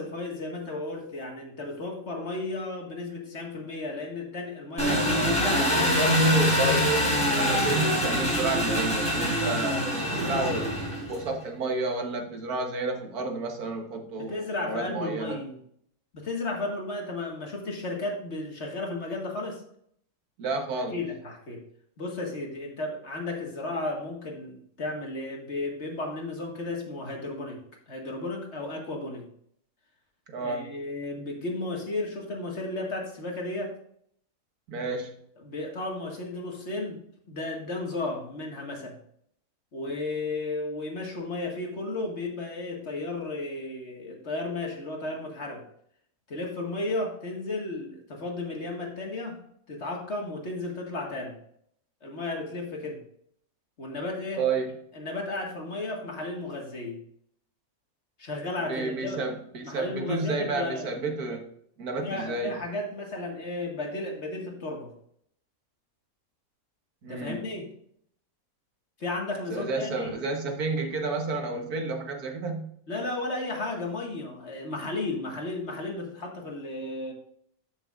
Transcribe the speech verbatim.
فايز زي ما انت قلت، يعني انت بتوفر ميه بنسبه تسعين في المية، لان التاني الميه فوق سطح الميه، ولا بنزرعها زينا في الارض مثلا ونحطه بتزرع في قلب الميه. بتزرع في قلب الميه. انت ما ما شفت الشركات شغاله في المجال ده خالص؟ لا احكي خالص. لك احكي لك بص يا سيدي، انت عندك الزراعه ممكن تعمل ايه؟ بي- بيبقى عاملين نظام كده اسمه هيدروبونيك هيدروبونيك او اكوابونيك. اه إيه، بتجيب مواسير. شفت المواسير اللي هي بتاعت السباكه ديت؟ ماشي. بيقطعوا المواسير دي نصين. ده ده نظام منها مثلا، و... ويمشوا الميه فيه كله. بيبقى ايه؟ التيار إيه، التيار ماشي، اللي هو تيار متحرك. تلف الميه تنزل تفضي من اليمه التانية، تتعقم وتنزل تطلع تاني. الميه بتلف كده. والنبات ايه؟ طيب النبات قاعد في الميه في محاليل مغذيه، شغال على كده. بي- بيثب- النبات محاليل بيثبتوه مغذيه ازاي بقى؟ بتبقى بيثبتوا النبات فيها فيها ازاي؟ حاجات مثلا ايه، بديل بديله التربه. انت امم فاهمني؟ في عندك نظام زي الس- تاني. زي السفنج كده مثلا، او الفل، او حاجات زي كده. لا لا، ولا اي حاجه. ميه، محاليل محاليل محاليل بتتحط في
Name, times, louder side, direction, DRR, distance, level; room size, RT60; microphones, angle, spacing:
voice 1, 0.0-6.0 14.2-15.6 16.1-19.6 20.9-21.6 22.0-29.3 30.4-33.7 35.4-37.0 37.3-39.0 39.7-45.6 46.3-49.4 49.7-51.4 52.0-53.0 53.8-54.4 54.9-57.0 58.2-59.3 59.6-60.9 62.0-64.9 67.1-67.7 69.0-70.1 72.9-77.1, left 2 dB, 50° left, 1 dB, 2.0 m, -34 dB
Engine, 4.8-11.3, equal, 5° left, 3.3 m, -25 dB
voice 2, 5.5-10.7 11.1-15.4 20.4-21.0 30.3-30.7 34.7-35.2 54.4-54.7 58.7-61.4 61.8-62.6 67.0-67.4 69.5-72.6, right 3 dB, 80° right, 4 dB, 1.8 m, -30 dB
12.5 x 6.5 x 2.5 m, 0.67 s
omnidirectional pair, 1.6 m